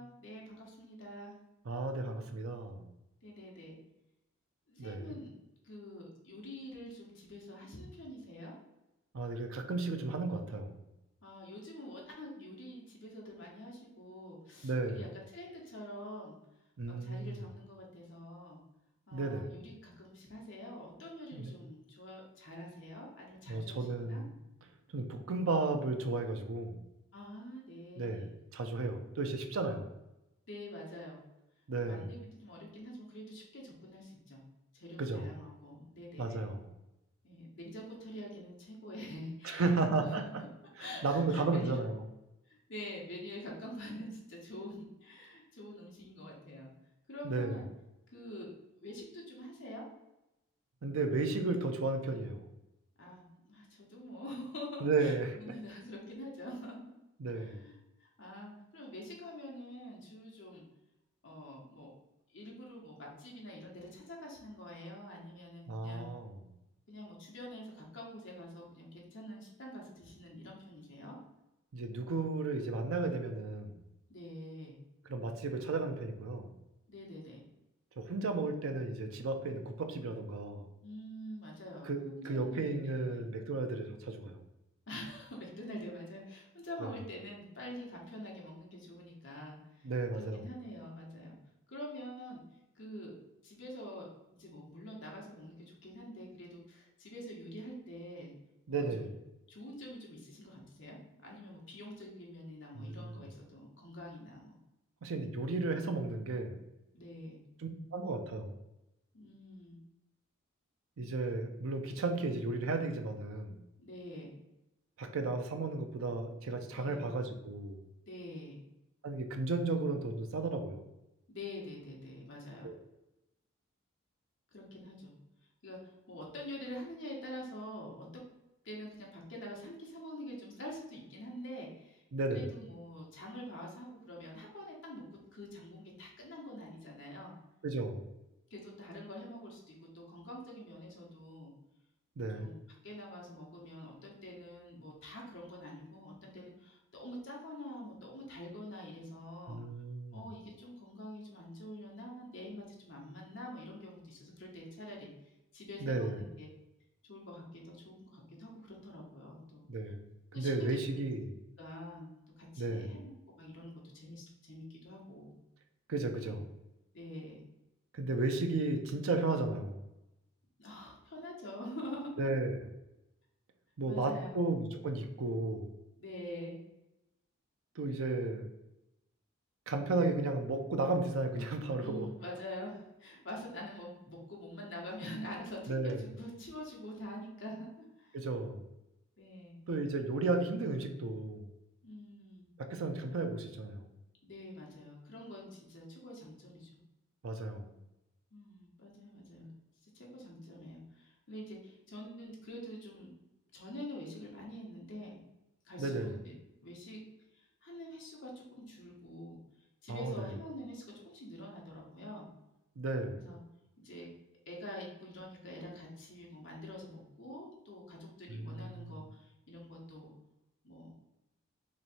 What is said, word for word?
네, 반갑습니다. 아 네 반갑습니다. 네네네. 네. 선생님은 그 요리를 좀 집에서 하시는 편이세요? 아 네 그 가끔씩은 좀 하는 것 같아요. 아 요즘은 워낙 요리 집에서들 많이 하시고 그게 네. 약간 트렌드처럼 막 자리를 음. 잡는 것 같아서 아 네네. 요리 가끔씩 하세요? 어떤 요리를 네. 좀 좋아 잘하세요? 아니면 어 자주 하시거나? 저는 저는 볶음밥을 좋아해 가지고 아 네 네. 자주 해요. 또 이제 쉽잖아요. 네 맞아요. 네. 만들기도 좀 어렵긴 하지만 그래도 쉽게 접근할 수 있죠. 재료도 그죠. 다양하고. 네네네. 맞아요. 예. 냉장고 털이하기에는 최고의 남은 거 다 넣으면 메뉴 되잖아요. 네 메뉴에 각광받는 진짜 좋은 좋은 음식인 것 같아요. 그러면 네. 그 외식도 좀 하세요? 근데 외식을 더 좋아하는 편이에요. 아 아 저도 뭐 네. 누구나 다 그렇긴 하죠. 네. 아 그럼 외식하면은 주로 좀 어 뭐 일부러 뭐 맛집이나 이런 데를 찾아가시는 거예요? 아니면은 그냥 아. 그냥 뭐 주변에서 가까운 곳에 가서 그냥 괜찮은 식당 가서 드시는 이런 편이세요? 이제 누구를 이제 만나게 되면은 네. 그런 맛집을 찾아가는 편이고요. 네네네. 저 혼자 먹을 때는 이제 집 앞에 있는 국밥집이라든가 음 맞아요. 그 그 혼자 옆에 네네네. 있는 맥도날드를 자주 가요. 맥도날드 맞아요. 혼자 먹을 네. 때는 빨리 간편하게 먹는 게 좋으니까 네 그렇긴 맞아요. 하네요. 맞아요. 그러면 그 집에서 인제 뭐 물론 나가서 먹는 게 좋긴 한데 그래도 집에서 요리할 때 어 좀 네네. 좋은 점이 좀 있으신 것 같으세요? 아니면 뭐 비용적인 면이나 뭐 이런 거가 음. 있어도 건강이나 뭐. 확실히 요리를 해서 먹는 게 네. 좀 싼 것 같아요. 음. 이제 물론 귀찮게 이제 요리를 해야 되지만은 네. 밖에 나가서 사 먹는 것보다 제가 장을 봐 네. 가지고 네. 하는 게 금전적으로는 더 더 싸더라고요. 네네네네. 네. 맞아요. 그렇긴 하죠. 그러니까 뭐 어떤 요리를 하느냐에 따라서 어떨 때는 그냥 밖에 나가서 한 끼 사 먹는 게 좀 쌀 수도 있긴 한데 네네. 그래도 뭐 장을 봐서 하고 그러면 한 번에 딱 먹고 그 장 본 게 다 끝난 건 아니잖아요. 그죠. 계속 다른 걸 해 먹을 수도 있고 또 건강적인 면에서도 좀 네. 밖에 나가서 먹으면 어떤 때는 뭐 다 그런 건 아니고 어떤 때는 너무 짜거나 뭐 너무 달거나 이래서 '어 음. 이게 좀 건강에 좀 안 좋으려나? 내 입맛에 좀 안 맞나?' 뭐 이런 경우도 있어서 그럴 때는 차라리 집에서 해 먹는 네. 게 좋을 것 같기도 좋은 것 같기도 하고 그렇더라고요. 또 네. 또 근데 시도해 볼 수 외식이 있으니까 또 같이 해 네. 먹고 막 이러는 것도 재밌을 재밌기도 하고. 그죠, 그죠. 네. 근데 외식이 진짜 편하잖아요. 아 편하죠. 네. 뭐 맞아요. 맛도 무조건 있고 네. 또 이제 간편하게 그냥 먹고 나가면 되잖아요 그냥 음 바로. 맞아요. 와서 나는 뭐 먹고 몸만 나가면 알아서 챙겨 네. 주고 치워 주고 다 하니까. 그죠. 네. 또 이제 요리하기 힘든 음식도 음. 밖에서는 간편하게 먹을 수 있잖아요. 네 맞아요. 그런 건 진짜 최고의 장점이죠. 맞아요. 음 맞아요, 맞아요. 진짜 최고 장점이에요. 근데 이제 저는 그래도 좀 전에는 외식을 많이 했는데 갈수록 네네. 이제 외식하는 횟수가 쪼끔 줄고 아 집에서 해 네. 먹는 횟수가 쪼끔씩 늘어나더라고요. 네. 그래서 이제 애가 있고 이러니까 애랑 같이 뭐 만들어서 먹고 또 가족들이 원하는 거 음. 이런 것도 뭐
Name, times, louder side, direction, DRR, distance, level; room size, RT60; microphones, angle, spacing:
voice 1, 0.0-1.4 3.2-3.8 4.7-5.3 5.6-8.5 11.2-16.4 16.9-18.6 19.1-24.2 27.1-28.3 30.5-31.2 31.8-34.4 34.7-36.5 37.2-40.1 40.8-41.8 42.5-46.7 47.1-47.6 48.1-48.5 48.8-49.9 53.0-56.8 57.3-60.6 61.2-61.9 62.3-66.1 66.9-71.2 74.1-74.8 76.9-77.4 80.8-83.2 84.9-89.9 90.2-91.3 91.7-92.4 92.7-93.2 93.4-94.1 94.4-98.4 98.8-99.1 99.5-104.6 106.9-107.4 109.1-109.8 113.8-114.4 116.7-117.0 118.1-118.6 121.3-122.7 124.5-125.1 125.6-128.2 128.6-132.0 132.3-135.0 135.3-137.3 138.5-141.5 142.3-149.6 150.1-155.1 155.5-156.5 157.1-159.6 160.3-160.7 161.6-163.1 163.4-165.3 166.1-166.3 166.9-167.4 170.6-172.3 173.9-174.5 176.0-176.6 181.8-188.2 189.2-189.7 191.8-192.5 194.2-196.8 198.3-199.5 199.9-203.1 203.5-205.3 205.6-206.3 206.6-207.0 207.3-209.4 209.8-212.3 213.1-213.4 213.8-214.1 214.5-220.1 220.6-220.9, left 1 dB, 60° left, -2 dB, 1.0 m, -46 dB
voice 2, 1.7-2.9 4.8-5.2 9.1-10.8 14.6-15.0 16.8-17.4 19.1-19.5 21.3-21.5 23.5-24.3 24.9-26.8 28.0-28.3 28.5-29.9 31.7-32.0 35.0-35.3 36.2-36.6 39.4-40.4 40.8-42.0 47.2-47.6 50.8-52.5 54.8-55.5 57.2-57.6 65.7-66.4 71.7-73.7 75.1-76.5 78.0-80.7 81.8-84.4 86.8-86.9 89.8-90.4 98.7-99.1 102.7-103.2 105.0-106.6 107.9-108.5 111.0-113.6 115.0-117.8 119.0-120.9 122.6-122.8 132.1-132.4 137.6-138.0 142.2-142.5 149.5-150.2 155.8-156.2 159.7-160.1 160.4-161.4 162.6-162.9 165.9-166.5 167.9-169.8 172.2-172.5 173.8-175.7 177.8-178.5 179.7-182.1 185.7-186.0 188.1-188.6 189.7-191.4 192.6-193.9 197.2-197.8 205.8-206.1 209.9-210.3 212.8-213.2 218.3-218.9, right 3 dB, 80° right, 5 dB, 0.5 m, -34 dB
3.1 x 2.6 x 4.1 m, 0.92 s
head